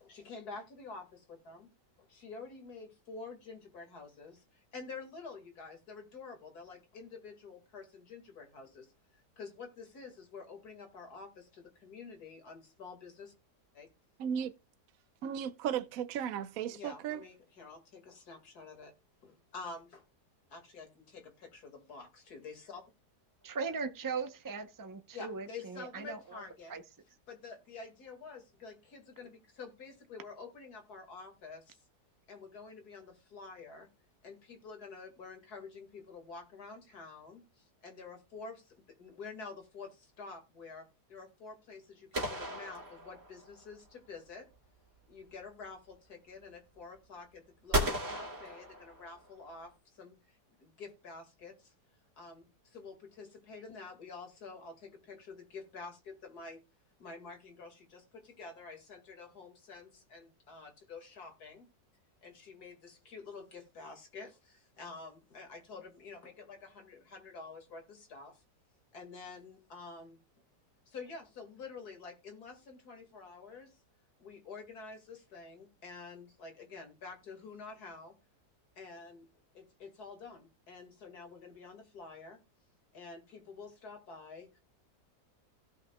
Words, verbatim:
She came back to the office with them. She already made four gingerbread houses, and they're little, you guys. They're adorable. They're like individual person gingerbread houses. Because what this is, is we're opening up our office to the community on Small Business Day. Can you, can you put a picture in our Facebook yeah, group? Me, here, I'll take a snapshot of it. Um, actually, I can take a picture of the box, too. They sell... Trader Joe's had some, too. Yeah, they sell them at Target. Prices. But the, the idea was, like, kids are going to be... So, basically, we're opening up our office, and we're going to be on the flyer, and people are going to... We're encouraging people to walk around town. And there are four, we're now the fourth stop where there are four places you can get a map of what businesses to visit. You get a raffle ticket, and at four o'clock at the local cafe, they're going to raffle off some gift baskets. Um, so we'll participate in that. We also, I'll take a picture of the gift basket that my, my marketing girl, she just put together. I sent her to HomeSense and uh, to go shopping, and she made this cute little gift basket. Um, I told her, you know, make it like a hundred, hundred dollars worth of stuff. And then, um, so yeah, so literally like in less than twenty-four hours, we organized this thing. And like, again, back to who, not how, and it's, it's all done. And so now we're going to be on the flyer and people will stop by.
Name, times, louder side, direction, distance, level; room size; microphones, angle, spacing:
voice 1, 0.0-1.7 2.0-8.9 9.1-13.3 13.7-13.9 16.7-18.9 19.2-20.1 20.5-22.8 25.1-26.8 27.3-31.8 32.3-33.9 34.2-44.5 45.1-50.2 50.6-51.7 52.2-56.6 57.0-61.7 62.2-68.4 68.9-70.2 70.9-73.8 74.2-78.1 78.8-79.3 79.5-82.4 82.9-84.6, left 4 dB, 65° left, 2.6 m, -49 dB
voice 2, 14.2-14.5 15.2-17.2, right 8 dB, 70° right, 0.9 m, -35 dB
voice 3, 23.4-26.4 26.7-26.8, right 5 dB, 25° right, 0.4 m, -39 dB
sound 1, 42.1-43.6 47.7-49.3, right 1 dB, 45° right, 3.1 m, -35 dB
16.5 x 5.8 x 2.3 m
omnidirectional pair, 1.8 m